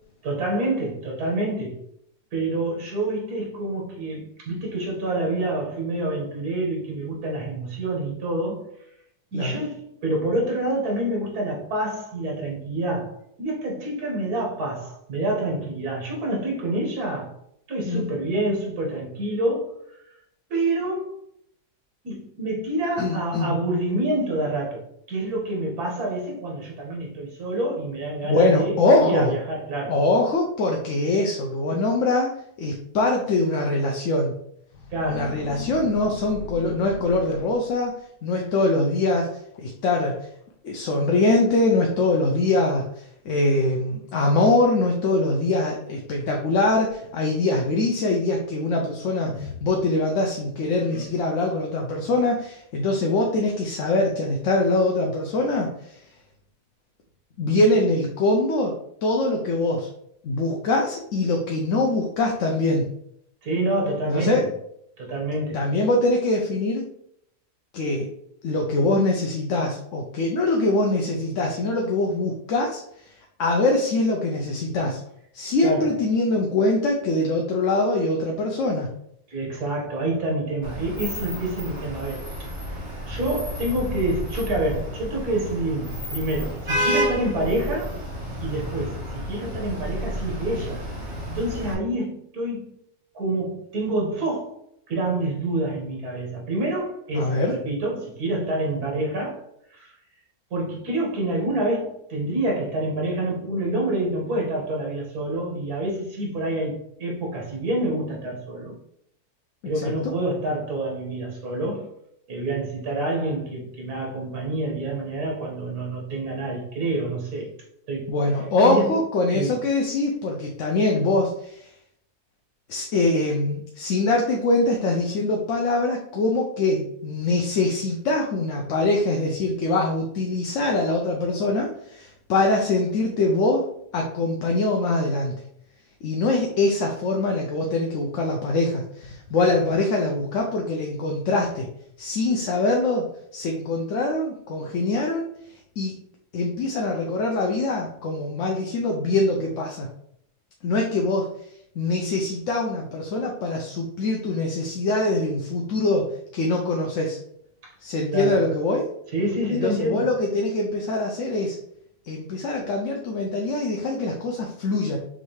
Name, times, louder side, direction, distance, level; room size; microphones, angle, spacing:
voice 1, 0.2-1.8 2.3-8.7 9.3-17.3 17.7-20.0 20.5-21.1 22.0-30.0 34.9-35.4 63.4-64.4 65.0-65.6 75.6-75.9 79.3-82.5 83.1-88.0 88.4-90.9 91.3-92.8 93.1-94.6 94.9-99.4 99.7-99.9 100.5-108.8 109.7-111.9 112.3-117.5 117.9-118.1 118.6-118.9 119.3-119.5 157.6-157.7 158.1-158.4 159.1-160.1, right 1 dB, 75° right, 2.0 m, -27 dB
voice 2, 23.0-23.6 28.2-29.3 29.9-34.3 35.1-37.9 38.2-40.3 40.6-56.0 57.4-58.7 59.0-59.9 60.2-62.9 64.0-64.5 65.5-66.8 67.7-68.1 68.4-75.0 75.3-78.9 97.1-97.6 109.6-110.1 118.1-121.7 122.7-135.3 136.0-141.7 142.0-146.0 146.3-149.9 150.6-151.5 151.8-157.2 157.8-158.9 159.5-161.6 162.0-165.0, left 2 dB, 60° left, 0.9 m, -23 dB
sound 1, 34.7-38.0 38.6-38.9 39.2-39.6 39.9-40.0 40.8-40.9 41.4-41.5 42.0-42.4 43.3-43.4 46.2-47.2 49.2-50.3 50.8-51.5, left 4 dB, 80° left, 1.2 m, -40 dB
Vehicle horn car horn honking / Traffic noise roadway noise, 80.6-91.7, equal, 20° right, 1.6 m, -31 dB
6.2 x 2.7 x 3.1 m
omnidirectional pair, 1.6 m